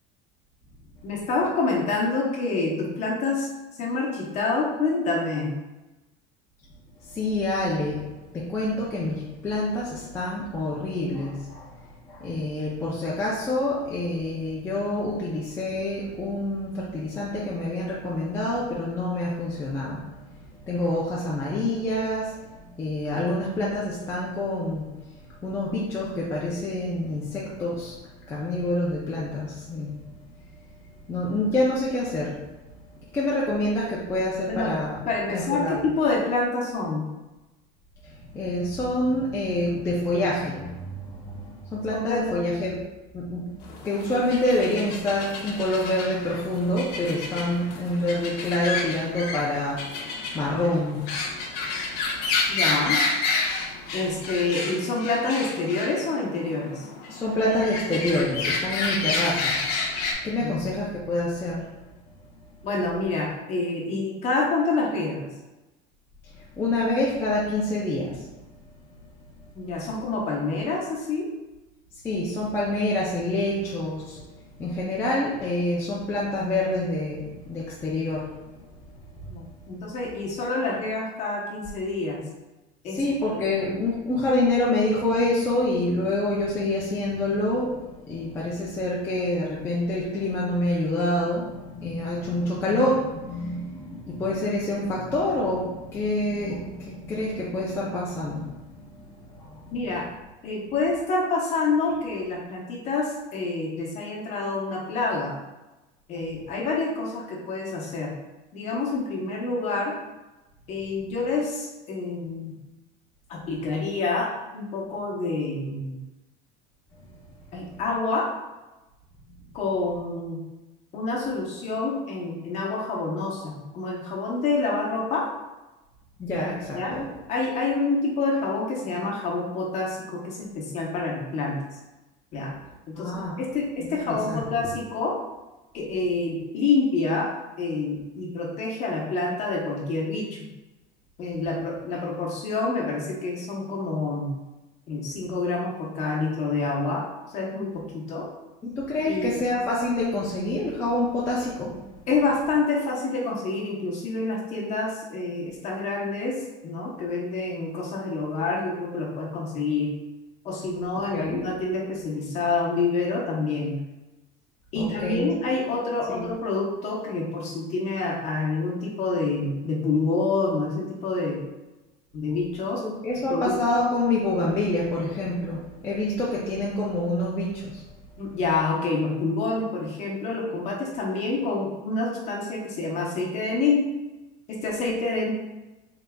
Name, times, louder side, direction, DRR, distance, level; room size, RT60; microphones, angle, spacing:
voice 1, 1.0-3.5 3.8-5.5 34.5-34.7 35.0-37.0 41.9-42.2 52.5-53.0 53.9-56.9 60.4-60.6 62.6-65.3 69.5-71.3 79.3-82.2 82.8-83.4 99.7-100.1 100.4-105.4 106.1-108.1 108.5-109.9 110.7-112.6 113.3-116.0 117.5-118.3 119.5-120.4 120.9-125.3 126.7-127.0 127.3-131.5 132.3-132.5 133.0-133.1 133.4-135.2 135.7-137.3 137.6-140.4 141.2-144.3 144.9-148.3 149.0-149.3 152.1-159.9 160.4-163.8 164.7-171.4 172.1-172.8 173.3-173.5 178.2-183.8 184.5-185.3, left 3 dB, 35° left, -2 dB, 0.8 m, -27 dB
voice 2, 7.0-28.0 28.3-30.0 31.1-32.5 32.9-35.0 35.3-35.9 38.0-42.8 43.1-51.2 57.1-59.6 60.2-61.8 66.3-68.3 72.0-74.3 74.6-78.4 79.1-79.3 82.9-99.8 126.2-127.1 132.9-133.4 133.8-134.4 148.8-151.9 161.1-161.4 164.7-165.3 166.1-166.3 172.8-177.8, left 1 dB, 15° left, -6 dB, 0.4 m, -27 dB
sound 1, 43.6-60.1, left 4 dB, 85° left, 0.8 m, -30 dB
3.8 x 3.4 x 2.2 m, 1.1 s
cardioid pair, 175°, 20 cm